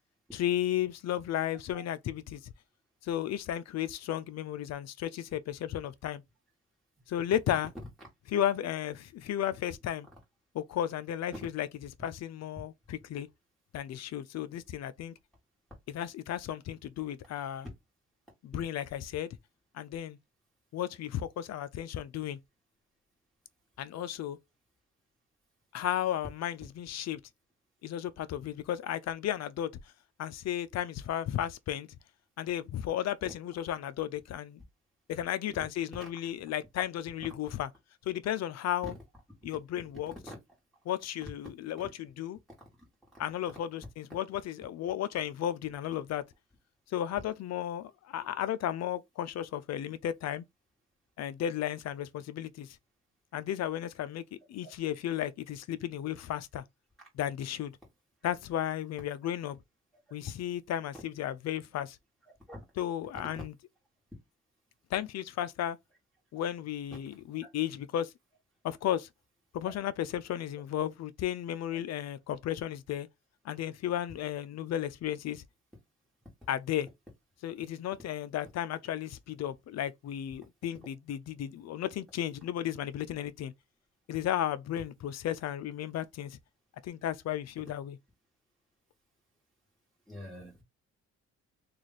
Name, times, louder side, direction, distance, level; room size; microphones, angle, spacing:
voice 1, 0.3-2.5 3.0-6.2 7.1-7.7 8.3-10.1 10.5-13.3 13.7-15.1 15.9-17.7 18.4-19.4 19.7-20.2 20.7-22.4 23.8-24.4 25.7-27.2 27.8-29.7 30.2-31.9 32.4-34.6 35.1-37.7 38.1-39.0 39.4-40.2 40.9-42.4 43.2-46.2 46.9-50.4 51.2-52.8 53.3-56.6 57.1-57.7 58.2-59.6 60.1-62.0 62.8-63.6 64.9-65.8 66.3-68.1 68.6-69.1 69.5-73.1 73.4-75.4 76.5-76.9 77.4-83.5 84.1-86.4 86.8-88.0, left 11 dB, 60° left, 0.5 m, -34 dB
voice 2, 90.1-90.6, equal, ahead, 1.5 m, -45 dB
3.1 x 2.5 x 4.0 m
cardioid pair, 90°, 30 cm